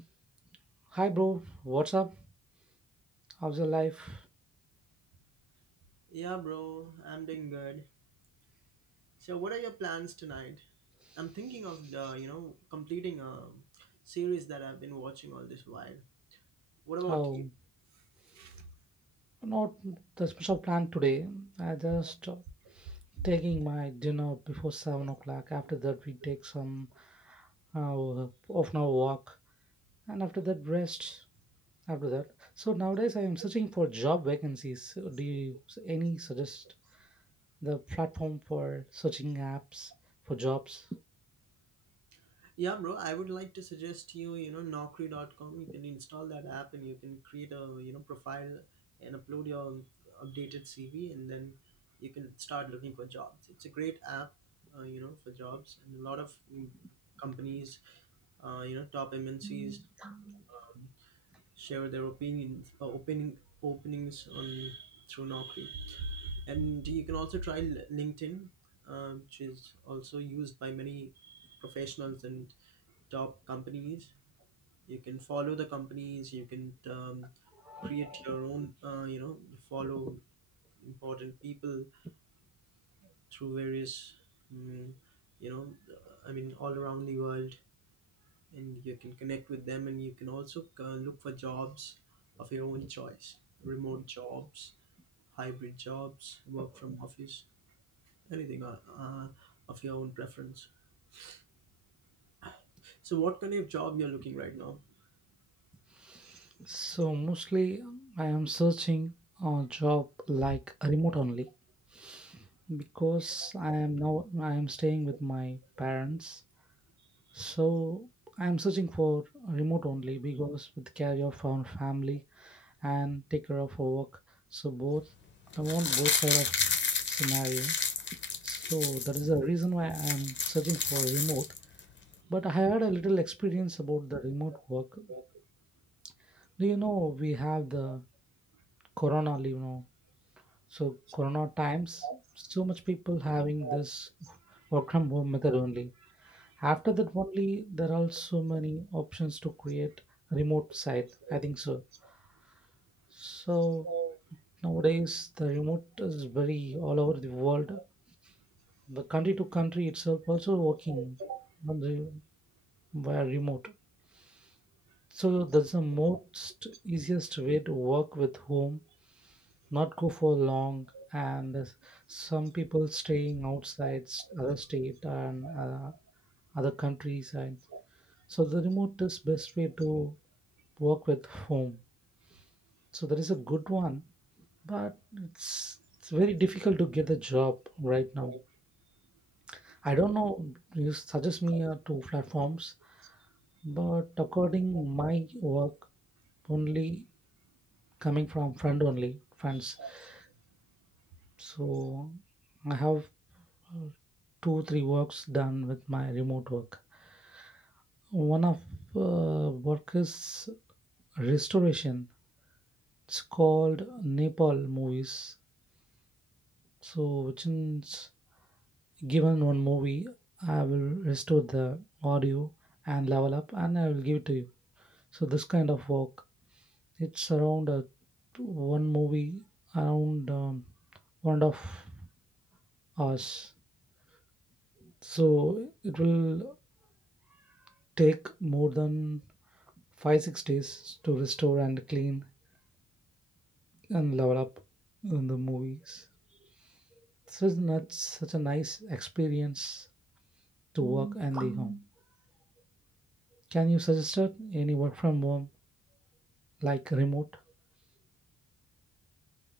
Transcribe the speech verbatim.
Hi, bro. What's up? How's your life? Yeah, bro, I'm doing good. So, what are your plans tonight? I'm thinking of, uh, you know, completing a series that I've been watching all this while. What about you? Oh, not the special plan today. I just uh, taking my dinner before seven o'clock. After that, we take some uh, half an hour walk, and after that, rest. After that, so nowadays I am searching for job vacancies. So do you any suggest the platform for searching apps for jobs? Yeah, bro, I would like to suggest you, you know, Naukri dot com. You can install that app and you can create a, you know, profile and upload your updated C V, and then you can start looking for jobs. It's a great app, uh, you know, for jobs, and a lot of mm, companies, uh, you know, top M N Cs um, share their opinions uh, opening openings on through Naukri, and you can also try L- LinkedIn, uh, which is also used by many professionals and top companies. You can follow the companies. You can um, create your own. Uh, you know, follow important people through various. Um, you know, I mean, all around the world, and you can connect with them, and you can also uh, look for jobs of your own choice, remote jobs, hybrid jobs, work from office, anything uh, uh, of your own preference. So what kind of job you're looking right now? So mostly I am searching a job like a remote only because I am now I am staying with my parents. So I'm searching for a remote only because with carry of our family and take care of our work. So both I want both side of scenario. So that is the reason why I'm searching for remote. But I had a little experience about the remote work. Do you know we have the corona leave now? So corona times, so much people having this work from home method only. After that only there are so many options to create remote site. I think so. So nowadays the remote is very all over the world. The country to country itself also working on the via remote. So that's the most easiest way to work with home, not go for long. And some people staying outside other state and uh, other countries, and so the remote is best way to work with home. So that is a good one, but it's it's very difficult to get a job right now. I don't know, you suggest me uh, two platforms, but according my work only coming from friend only friends. So I have uh, two three works done with my remote work. One of uh, work is restoration. It's called Nepal movies. So which is given one movie, I will restore the audio and level up, and I will give it to you. So this kind of work, it's around uh, one movie around um, one and a half hours. So it will take more than five six days to restore and clean and level up in the movies. So it's not such a nice experience to work and the home. Can you suggest it? Any work from home like remote?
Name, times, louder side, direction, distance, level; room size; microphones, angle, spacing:
voice 1, 0.9-2.1 3.4-4.2 17.1-17.5 19.4-22.4 23.2-26.9 27.3-27.4 27.7-29.2 30.1-31.2 31.9-32.3 32.6-36.6 37.6-39.9 40.3-40.8 59.4-60.4 77.7-77.9 106.0-106.4 106.7-109.1 109.4-111.5 111.9-112.4 112.7-116.4 117.3-118.1 118.4-124.1 124.5-125.0 125.6-126.6 127.1-127.8 128.4-131.5 132.3-135.1 136.6-138.0 139.0-139.8 140.7-142.0 142.6-144.1 144.7-145.9 146.6-149.9 150.3-151.8 153.1-153.9 154.6-157.8 158.9-161.1 161.6-162.2 162.9-163.7 165.1-168.8 169.7-170.9 171.1-175.9 176.5-177.6 178.3-180.1 180.8-181.8 182.9-184.0 184.6-185.8 186.0-188.3 189.6-192.7 193.6-195.7 196.5-197.0 198.0-200.1 201.4-202.2 202.6-203.1 203.7-203.9 204.4-206.6 207.3-207.5 208.1-210.6 211.2-212.1 213.1-215.3 216.8-218.1 219.0-220.1 220.4-222.5 222.8-224.5 225.2-226.1 227.0-227.9 228.3-229.4 229.7-230.6 231.2-231.8 233.0-233.5 235.0-236.5 238.0-239.2 240.0-242.3 243.9-244.5 245.0-246.0 247.3-249.9 250.7-251.9 253.5-255.5 256.6-257.3, right 2 dB, 5° right, 0.5 m, -31 dB
voice 2, 6.1-7.8 9.2-10.7 11.2-13.6 14.1-16.0 16.9-17.4 18.3-18.6 22.0-22.1 24.1-24.2 25.6-25.7 42.4-48.7 49.0-51.5 52.0-54.3 54.7-56.7 57.2-58.0 58.4-59.8 60.5-61.1 61.6-68.5 68.8-72.7 73.1-74.1 74.9-77.3 77.8-80.2 80.8-81.9 83.3-84.2 84.5-84.9 85.4-87.6 88.5-92.0 92.4-94.7 95.3-97.4 98.3-100.7 101.1-101.4 102.4-104.8 106.2-106.5 113.4-113.5 117.3-117.5 135.1-135.2 137.8-137.9 142.0-142.2 143.6-143.8 144.4-144.7 146.2-146.5 151.3-151.4 153.8-154.2 157.7-157.8 160.9-161.4 170.9-171.0 173.8-173.9 174.2-174.3 175.4-175.7 177.7-177.8 188.2-188.4 199.6-199.9, right 6 dB, 65° right, 0.8 m, -39 dB
sound 1, 125.5-129.2 129.6-129.7 129.9-131.8 132.1-132.2, left 5 dB, 40° left, 0.8 m, -31 dB
3.4 x 2.1 x 3.4 m
cardioid pair, 90°, 30 cm